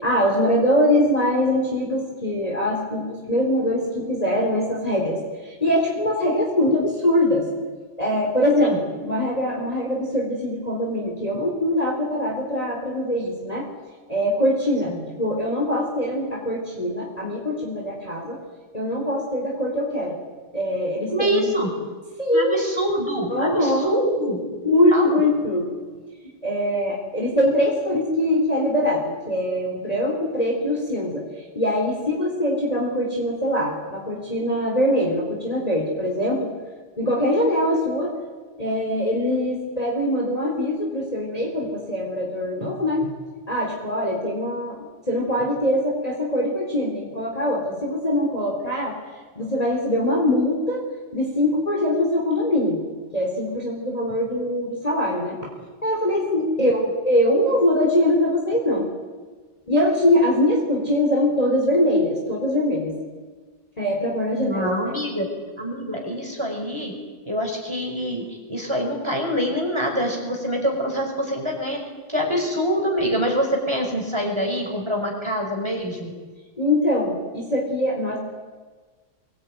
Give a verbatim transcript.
Ah, os moradores mais antigos que as os primeiros moradores que fizeram essas regras. E é, tipo, umas regras muito absurdas. Eh, por exemplo, uma regra uma regra absurda, assim, de condomínio, que eu não não estava preparada pra pra viver isso, né, eh, cortina. Tipo, eu não posso ter a cortina, a minha cortina da minha casa, eu não posso ter da cor que eu quero. Eh, eles Que têm isso? É sim. absurdo, Aham. absurdo. Muito, Não. muito. Eh, eles têm três cores que que é liberado, que é o branco, o preto e o cinza. E aí, se você tiver uma cortina, sei lá, uma cortina vermelha, uma cortina verde, por exemplo, em qualquer janela sua, eh, eles pegam e mandam um aviso para o seu e-mail, quando você é morador novo, né. Ah, tipo: "Olha, tem uma você não pode ter essa essa cor de cortina, tem que colocar outra. Se você não colocar, você vai receber uma multa de cinco por cento do seu condomínio", que é cinco por cento do valor do do salário, né. Aí eu falei assim: "Eu eu não vou dar dinheiro pra vocês não". E eu tinha as minhas cortinas eram todas vermelhas, todas vermelhas. É, pra pôr nas janelas, Não, né. amiga, amiga, isso aí, eu acho que isso aí não tá em lei nem nada. Eu acho que você meter o processo, você ainda ganha. Que absurdo, amiga. Mas você pensa em sair daí e comprar uma casa mesmo? Então, isso aqui é nós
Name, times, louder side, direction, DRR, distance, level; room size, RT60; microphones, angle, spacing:
voice 1, 0.0-7.5 8.0-13.6 14.1-14.9 15.2-18.4 18.7-20.2 20.5-21.5 22.2-22.6 23.3-23.9 24.6-25.7 26.4-31.2 31.6-36.5 37.0-38.1 38.6-43.1 43.5-44.8 45.1-48.9 49.4-50.8 51.1-52.8 53.1-55.4 55.8-58.9 59.7-63.0 63.8-64.9 76.6-78.2, left 1 dB, 20° left, -1 dB, 3.7 m, -22 dB
voice 2, 21.1-21.7 22.3-25.2 56.6-56.7 64.4-65.3 65.6-66.9 67.3-68.2 68.5-71.8 72.1-76.2, equal, 15° right, 1 dB, 5.2 m, -25 dB
24.0 x 20.0 x 9.3 m, 1.4 s
omnidirectional pair, 2.1 m